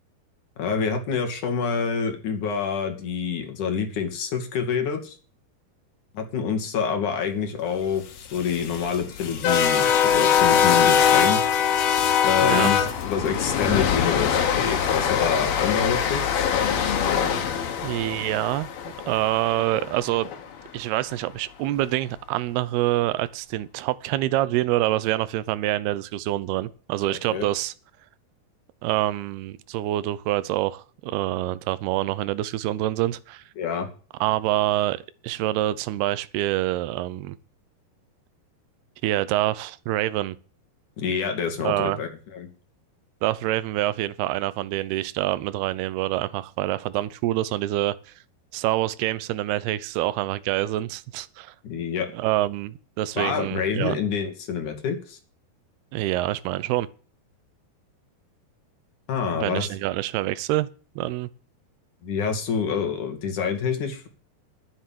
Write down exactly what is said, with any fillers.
Äh, wir hatten ja schon mal über die, unser Lieblings-Sith geredet, hatten uns da aber eigentlich auf so die normale Trilogie äh, Trilogie beschränkt. Ja. Ähm, das Extended Universe geht. Hast du da andere Ja, äh, also ich weiß nicht, ob ich unbedingt andere als den Top-Kandidat wählen würde, aber es wären auf jeden Fall mehr in der Diskussion drin. Also ich glaube, Okay. dass ähm, sowohl Dooku als auch äh, Darth Maul noch in der Diskussion drin sind. Ja. Aber ich würde zum Beispiel ähm, hier Darth Raven. Ja, der ist mir auch Äh, direkt eingefallen. Darth Raven wäre auf jeden Fall einer von denen, die ich da mit reinnehmen würde, einfach weil er verdammt cool ist und diese Star Wars Game Cinematics auch einfach geil sind. Ja. Ähm, War deswegen, Raven ja. in den Cinematics? Ja, ich meine schon. Ah, Wenn ich nicht was? gar nicht verwechsel, dann Wie hast du, äh, designtechnisch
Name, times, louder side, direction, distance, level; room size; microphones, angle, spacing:
voice 1, 0.6-5.2 6.1-11.5 12.2-16.4 27.1-27.5 33.6-33.9 41.0-42.5 51.6-52.1 53.2-55.2 59.1-59.7 62.0-64.1, left 6 dB, 50° left, 3.6 m, -27 dB
sound 1, 8.2-20.4, left 8 dB, 65° left, 3.7 m, -22 dB
voice 2, 12.4-12.7 17.8-18.7 19.1-20.3 20.7-27.7 28.8-33.4 34.2-37.4 39.0-40.4 41.6-42.0 43.2-48.0 48.5-51.5 52.1-54.0 55.9-56.9 59.3-60.7 61.0-61.3, right 15 dB, 75° right, 2.8 m, -26 dB
10.5 x 10.5 x 7.6 m
omnidirectional pair, 4.8 m